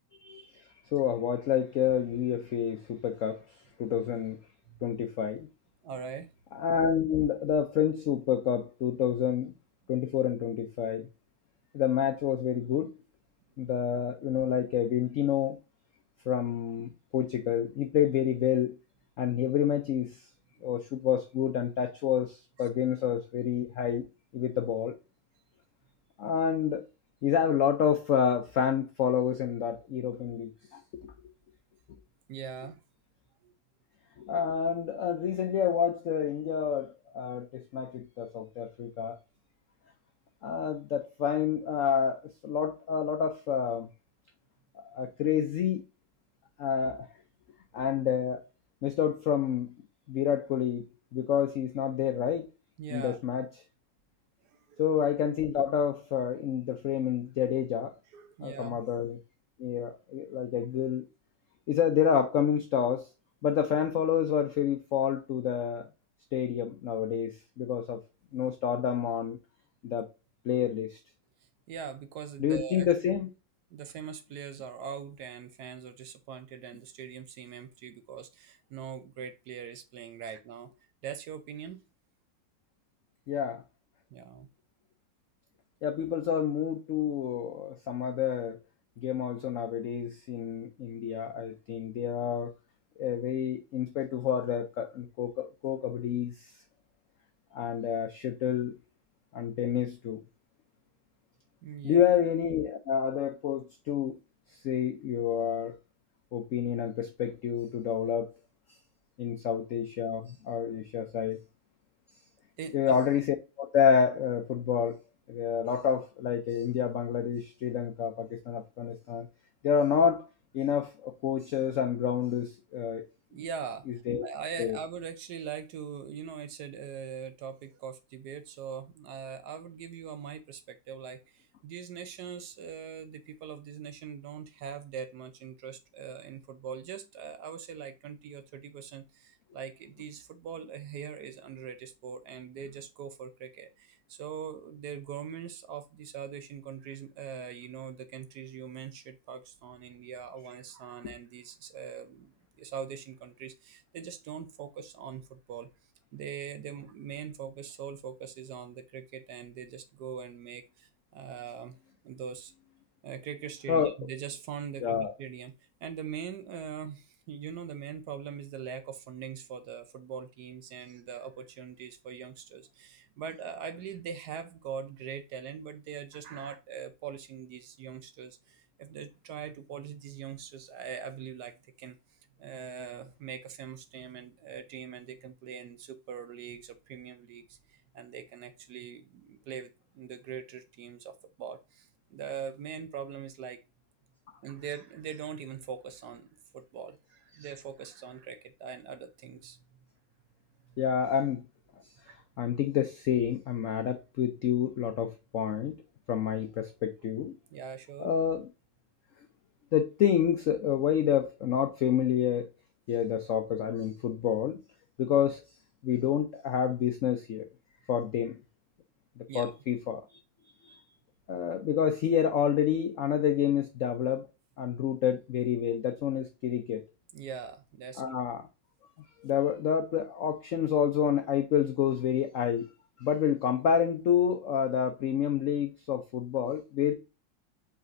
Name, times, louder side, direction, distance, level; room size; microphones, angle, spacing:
voice 1, 0.2-0.6 0.9-3.4 3.8-4.4 4.8-5.5 6.5-9.5 9.9-11.1 11.7-12.9 13.6-15.6 16.3-18.7 19.2-20.3 20.6-24.1 24.3-24.9 26.2-26.9 27.2-31.1 34.2-39.2 40.4-43.9 44.7-45.8 46.6-47.1 47.7-48.4 48.8-49.7 50.1-50.8 51.1-52.5 52.9-53.5 54.8-57.9 58.4-59.2 59.6-61.1 61.7-63.1 63.4-65.9 66.3-68.0 68.3-69.4 69.8-70.1 70.4-71.0 72.4-73.3 83.3-83.6 85.8-88.6 89.0-92.5 93.0-96.5 97.5-98.7 99.3-100.2 101.8-104.2 104.5-105.8 106.3-108.3 109.2-111.4 112.7-115.0 115.3-119.3 119.6-120.3 120.5-123.0 124.1-124.2 124.6-124.8 163.7-163.9 164.8-165.1 200.8-201.4 202.1-205.8 206.1-207.3 208.0-208.5 209.7-212.5 212.9-214.6 215.0-215.4 215.8-217.4 217.9-218.3 219.2-220.0 220.6-220.8 221.3-224.3 224.6-226.8 228.0-228.5 229.2-232.7 233.0-236.9, left 9 dB, 85° left, 0.7 m, -28 dB
voice 2, 5.8-6.3 22.6-22.7 32.3-32.8 33.4-33.5 52.8-53.2 54.5-54.8 58.1-58.8 71.7-72.9 73.7-80.7 81.0-81.8 84.1-84.5 101.6-102.1 112.6-113.0 123.3-123.9 124.2-152.3 152.6-155.7 156.1-161.8 162.0-162.5 163.0-182.0 182.4-193.6 194.4-196.3 196.5-199.6 202.1-202.2 207.5-208.1 219.3-219.5 227.1-228.0, right 7 dB, 70° right, 1.0 m, -42 dB
5.0 x 4.1 x 2.5 m
omnidirectional pair, 2.0 m